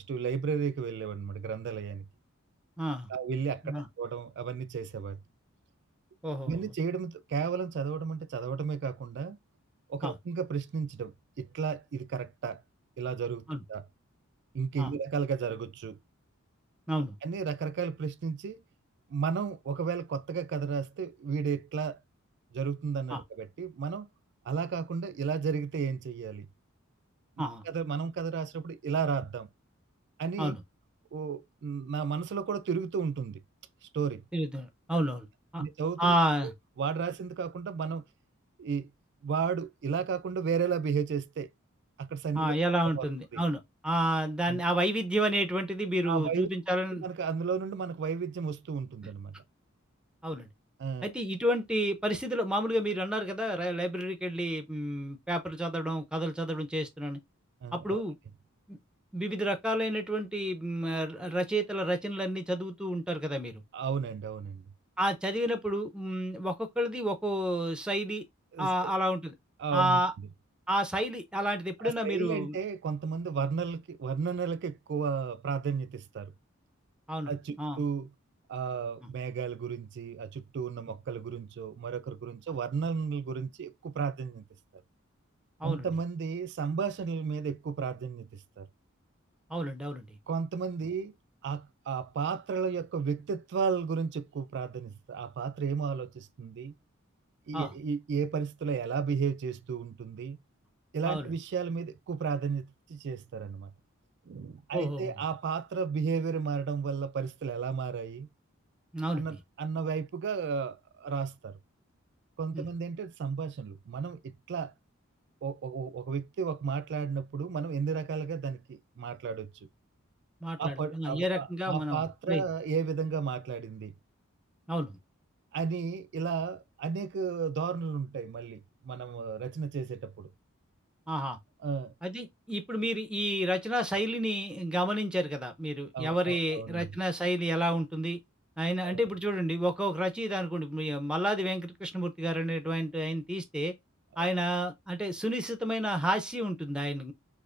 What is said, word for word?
First లైబ్రరీకి వెళ్ళేవాడినమాట గ్రంథాలయానికి. ఆ! ఆ! వెళ్లి అక్కడ ఆ! చదవడం అవన్నీ చేసేవాడిని. ఇవన్నీ ఓహోహో! చేయడం త కేవలం చదవడం అంటే చదవటమే కాకుండా, ఒక ఆ! రకంగా ప్రశ్నించడం. ఇట్లా ఇది కరెక్టా? ఇలా అవును. జరుగుతుందా? ఇంకెన్ని ఆ! రకాలుగా జరగొచ్చు? అవును. అని రకరకాలు ప్రశ్నించి, మనం ఒకవేళ కొత్తగా కథ రాస్తే వీడెట్లా జరుగుతుందన్నాడు ఆ! కాబట్టి, మనం అలా కాకుండా ఇలా జరిగితే ఏం చెయ్యాలి? ఆహా! కథ మనం కథ రాసినప్పుడు ఇలా రాద్దాం. అని అవును. ఓహ్! నా మనసులో కూడా తిరుగుతూ ఉంటుంది స్టోరీ. తిరుగుతాడు. అవునవును. అ ఇది చదువుతున్నప్పుడు ఆ! వాడు రాసింది కాకుండా మనం ఈ వాడు ఇలా కాకుండా వేరేలా బిహేవ్ చేస్తే అక్కడ ఆ! సన్నివేశం ఎలా ఎలా ఉంటుంది? మారుతది? అవును. ఆహ్, దాన్ని ఆ వైవిధ్యం అనేటువంటిది మీరు ఆ వైవిధ్యం చూపించాలని మనకు అందులో నుండి మనకు వైవిధ్యం వస్తూ ఉంటుందనమాట. అవునండి. ఆ! అయితే ఇటువంటి పరిస్థితిలో మామూలుగా మీరన్నారు కదా! ర లైబ్రరీకెళ్ళి హ్మ్, పేపర్ చదవడం, కథలు చదవడం చేస్తున్నానని. ఆ! అప్పుడు అవునండి. హ్మ్, వివిధ రకాలైనటువంటి హ్మ్, ర రచయితల రచనలన్నీ చదువుతూ ఉంటారు కదా మీరు. అవునండి. అవునండి. ఆ చదివినప్పుడు హ్మ్, ఒక్కొక్కళ్ళది ఒక్కో శైలి ఆహ్, అలా ఉంటుంది. ఆహ్, అవునండి. ఆ శైలి అలాంటిది ఆ ఎప్పుడైనా మీరు శైలంటే కొంతమంది వర్ణనలకి వర్ణనలకి ఎక్కువ ప్రాధాన్యత ఇస్తారు. ఆ అవును. ఆ! చుట్టూ ఆహ్, ఆ! మేఘాల గురించి, ఆ చుట్టూ ఉన్న మొక్కల గురించో, మరొకరి గురించో ఆ! వర్ణనల గురించి ఎక్కువ ప్రాధాన్యత ఇస్తారు. అవునండి. కొంతమంది సంభాషణల మీద ఎక్కువ ప్రాధాన్యత ఇస్తారు. అవునండి. అవునండి. కొంతమంది ఆహ్, ఆ పాత్రల యొక్క వ్యక్తిత్వాల గురించి ఎక్కువ ప్రాధాన్యత ఆ పాత్ర ఏం ఆలోచిస్తుంది? ఏ ఆ! ఏ ఏ పరిస్థితిలో ఎలా బిహేవ్ చేస్తూ ఉంటుంది? ఇలాంటి అవునండి. విషయాల మీద ఎక్కువ ప్రాధాన్యత ఇచ్చి చేస్తారనమాట. అయితే ఓహోహో! ఆ పాత్ర బిహేవియర్ మారడం వల్ల పరిస్థితులు ఎలా మారాయి? అన్న అవునండి. అన్న వైపుగా రాస్తారు. హ్మ్. కొంతమందేంటంటే సంభాషణలు. మనం ఎట్లా ఒ ఒ ఒక వ్యక్తి ఒక మాట్లాడినప్పుడు మనం ఎన్ని రకాలుగా దానికి మాట్లాడొచ్చు. ఆ ప మాట్లాడొచ్చు. ఆ! ఆ ఏ ప రకంగా ఆ మనం పాత్ర ప్లే ఏ విధంగా మాట్లాడింది? అవును. అని ఇలా అనేక ధోరణులుంటాయి మళ్ళీ. మనం రచన చేసేటప్పుడు. ఆహా! ఆ! అయితే ఇప్పుడు మీరు ఈ రచనా శైలిని గమనించారు కదా! మీరు అవు ఎవరి అవు అవునండి. రచనా శైలి ఎలా ఉంటుంది? ఆయన అంటే అవును. ఇప్పుడు చూడండి ఒక్కొక్క రచయిత అనుకోండి మీ మల్లాది వెంకట కృష్ణమూర్తి గారనేటువంటి ఆయన తీస్తే ఆయన అంటే సునిశితమైన హాస్యం ఉంటుంది ఆయన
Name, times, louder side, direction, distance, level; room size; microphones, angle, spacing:
voice 1, 0.0-2.0 3.1-5.2 6.5-9.4 9.9-12.6 13.0-13.8 14.5-16.0 17.2-18.6 19.1-22.0 22.5-24.1 24.5-26.5 27.6-29.5 30.2-30.6 31.1-33.4 33.9-34.2 34.9-35.0 35.6-36.1 36.4-36.5 36.8-38.0 38.6-38.9 39.2-41.5 42.0-42.5 42.9-43.1 43.3-43.4 44.5-44.6 46.0-46.5 46.9-49.3 50.8-51.1 57.6-58.0 63.7-64.6 68.5-68.9 69.6-70.3 71.8-76.3 77.3-78.1 78.5-84.4 85.6-88.7 90.3-91.1 91.4-96.7 97.5-100.4 100.9-103.7 104.3-108.3 109.1-111.5 112.4-114.7 115.4-119.5 120.6-123.9 125.5-130.3 131.6-131.9 135.9-136.9 138.8-139.0 144.2-144.3, right 6 dB, 55° right, 0.3 m, -33 dB
voice 2, 2.8-3.1 3.6-3.9 6.2-6.6 10.0-10.1 13.5-13.6 14.8-14.9 16.9-17.2 23.1-23.2 27.4-27.6 30.4-30.6 34.3-35.3 35.5-35.6 36.0-36.5 42.3-47.0 50.2-50.5 51.0-57.2 57.7-58.1 58.7-58.8 59.1-63.6 65.0-68.2 68.6-69.3 69.7-70.1 70.7-72.5 77.1-77.3 77.6-77.8 85.6-85.9 89.5-90.2 97.5-97.7 101.0-101.3 104.7-105.1 108.9-109.4 112.5-112.7 120.4-122.0 122.3-122.5 124.7-125.0 131.1-131.4 132.0-138.2 138.6-143.7 144.2-147.1, right 1 dB, 5° right, 0.6 m, -30 dB
4.2 x 2.9 x 2.5 m
head